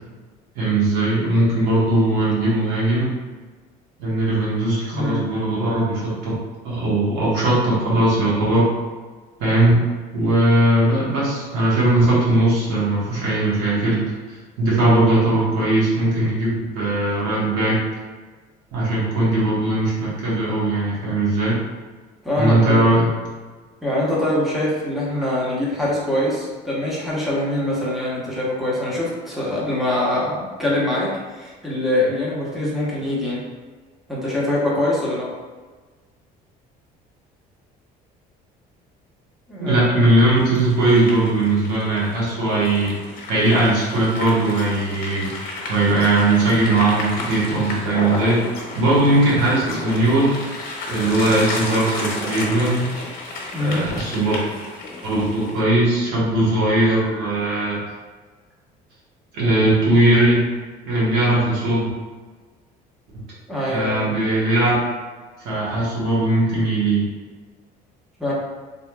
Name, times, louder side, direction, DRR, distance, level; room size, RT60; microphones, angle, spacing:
voice 1, 0.5-3.1 4.0-6.3 6.6-8.7 9.4-9.8 10.1-14.0 14.6-17.8 18.7-21.6 22.4-23.1 39.6-43.0 43.2-48.5 48.7-50.4 50.9-52.9 53.6-54.4 55.0-57.8 59.3-60.5 60.9-61.9 63.1-63.2 63.7-64.7 65.4-67.1, right 2 dB, 85° right, -7 dB, 1.4 m, -19 dB
voice 2, 4.9-5.3 22.2-22.8 23.8-33.4 34.1-35.3 39.5-39.8 53.5-53.9 63.5-64.1 68.2-68.3, left 1 dB, ahead, -7 dB, 0.9 m, -23 dB
sound 1, 40.2-55.6, left 2 dB, 65° left, 0.8 m, -32 dB
3.6 x 2.8 x 2.3 m, 1.4 s
cardioid pair, 135°, 17 cm